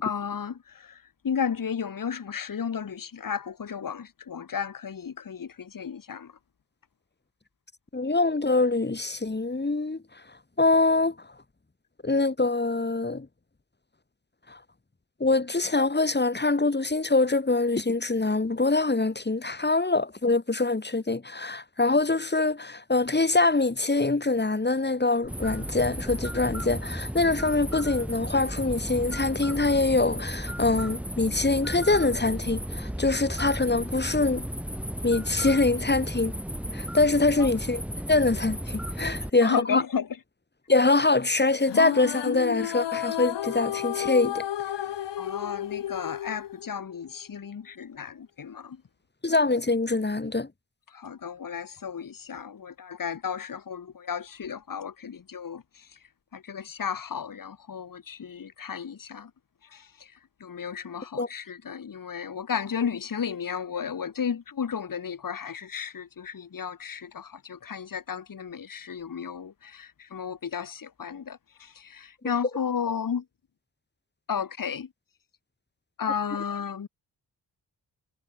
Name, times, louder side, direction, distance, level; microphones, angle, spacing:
voice 1, 0.0-6.3 37.4-37.5 39.4-40.1 45.2-48.8 50.9-56.0 56.3-59.3 59.6-60.1 60.4-73.3 74.3-74.9 76.0-76.9, left 7 dB, 50° left, 2.0 m, -33 dB
voice 2, 7.9-10.0 10.6-11.1 12.0-13.3 14.5-14.6 15.2-34.5 35.0-36.3 36.7-37.8 38.1-39.8 40.7-44.4 49.2-50.5 61.2-61.3, left 3 dB, 25° left, 3.7 m, -24 dB
sound 1, 25.2-39.3, equal, 5° right, 6.6 m, -34 dB
sound 2, 41.6-47.1, left 11 dB, 70° left, 1.0 m, -32 dB
cardioid pair, 70°, 43 cm